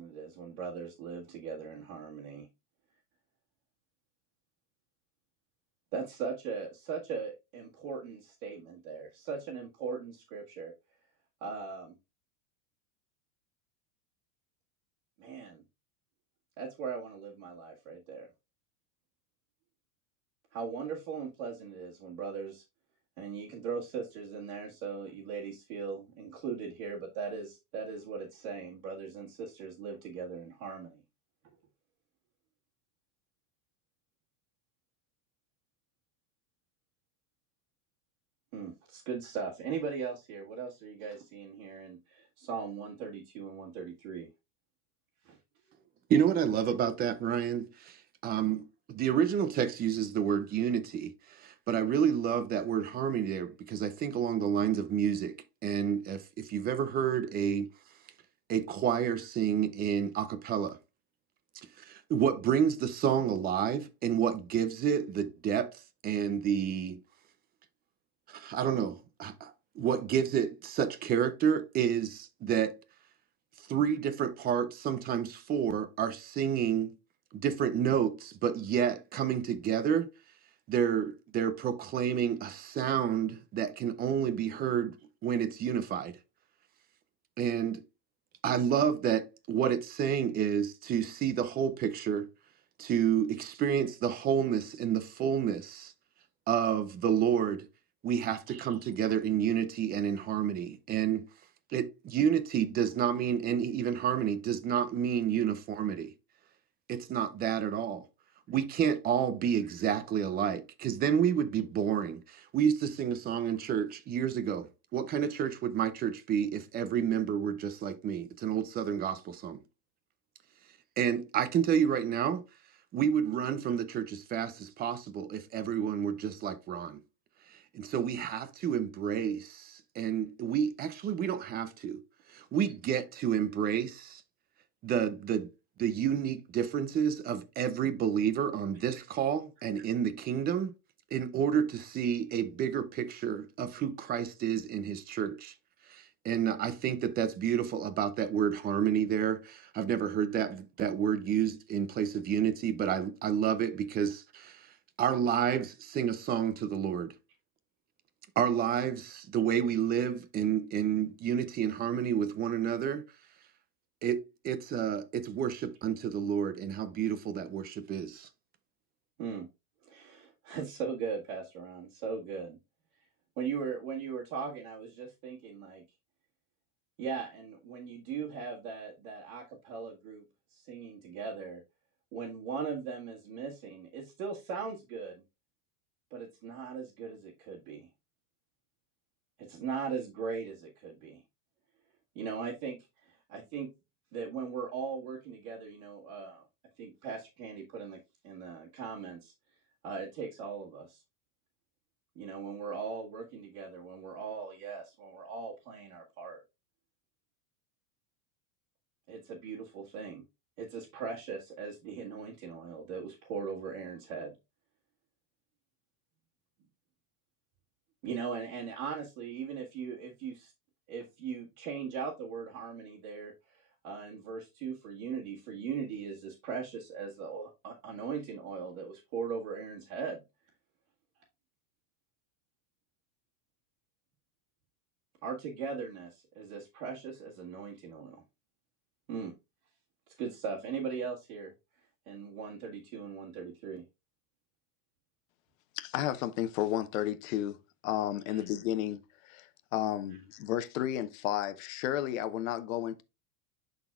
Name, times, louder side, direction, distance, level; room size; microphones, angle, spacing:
voice 1, 0.0-2.5 5.9-10.7 11.4-12.0 15.2-15.6 16.6-18.3 20.5-22.6 23.2-31.0 38.5-44.3 45.2-45.4 98.5-98.7 169.2-169.5 169.8-172.6 173.4-175.8 177.0-180.2 180.5-181.6 182.1-185.2 186.1-187.9 189.4-191.2 192.2-193.7 194.1-196.4 196.8-198.0 198.2-199.3 199.8-201.0 202.2-206.4 209.1-210.2 210.6-214.4 218.0-220.5 220.9-230.2 235.2-238.2 239.1-239.3 240.1-241.5 242.1-243.8 248.3-248.4, right 6 dB, 55° right, 1.8 m, -39 dB
voice 2, 46.1-48.0 48.2-51.1 51.4-57.7 58.5-60.8 61.9-65.7 66.0-67.0 68.3-72.7 73.7-77.0 77.3-80.1 80.7-84.9 85.2-86.1 87.4-87.8 88.4-92.3 92.8-95.9 96.5-97.7 98.0-101.3 101.7-106.1 106.9-108.0 108.5-119.6 121.0-122.4 122.9-127.0 127.7-132.0 132.3-134.2 134.8-135.5 135.8-140.7 141.1-145.5 145.9-154.6 155.0-157.1 158.4-163.0 164.0-168.3, right 8 dB, 20° right, 0.5 m, -30 dB
voice 3, 245.8-247.6 247.8-253.0, left 12 dB, 60° left, 0.9 m, -32 dB
11.0 x 4.1 x 2.4 m
supercardioid pair, 140°, 44 cm